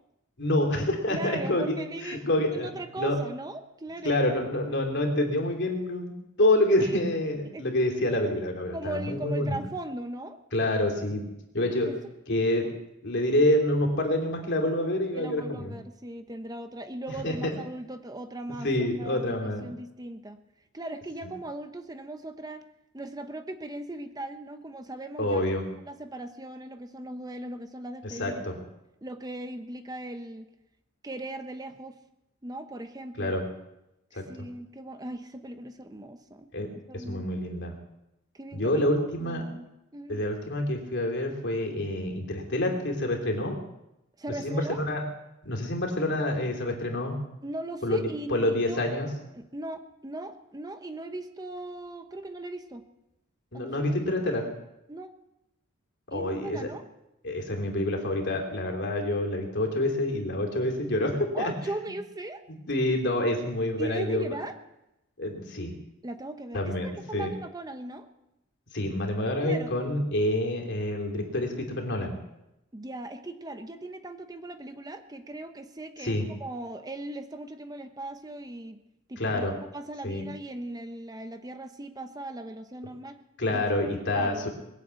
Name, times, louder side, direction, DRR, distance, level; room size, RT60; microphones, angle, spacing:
voice 1, 0.4-2.7 3.0-3.2 4.0-6.1 6.4-9.6 10.5-11.2 11.5-11.9 12.3-12.7 13.0-15.7 17.2-17.6 18.6-19.6 25.2-25.7 28.0-28.6 33.2-33.5 34.1-34.2 36.5-36.7 36.9-37.7 38.5-39.5 40.1-43.6 44.4-45.0 45.4-47.2 47.8-48.0 48.3-49.1 53.5-54.5 56.1-56.7 57.2-61.5 62.5-64.2 65.2-65.7 66.5-67.3 68.7-72.2 76.0-76.3 79.2-79.5 80.0-80.2 83.4-84.5, left 1 dB, 55° left, 2 dB, 3.1 m, -27 dB
voice 2, 1.1-4.5 6.8-7.1 7.5-7.7 8.7-10.4 11.8-12.0 12.6-12.7 15.1-20.4 20.7-22.7 22.9-25.5 25.8-28.4 29.0-30.5 31.0-32.0 32.4-33.4 34.1-37.3 38.3-38.9 39.2-40.3 44.2-44.8 47.4-48.8 49.3-52.8 53.5-53.9 54.9-55.1 56.1-56.8 61.3-62.4 63.8-64.6 66.0-68.1 69.3-69.8 72.7-78.8 79.1-83.2 83.5-84.5, right 1 dB, 20° right, 8 dB, 0.8 m, -39 dB
21.0 x 7.9 x 8.3 m, 0.89 s
head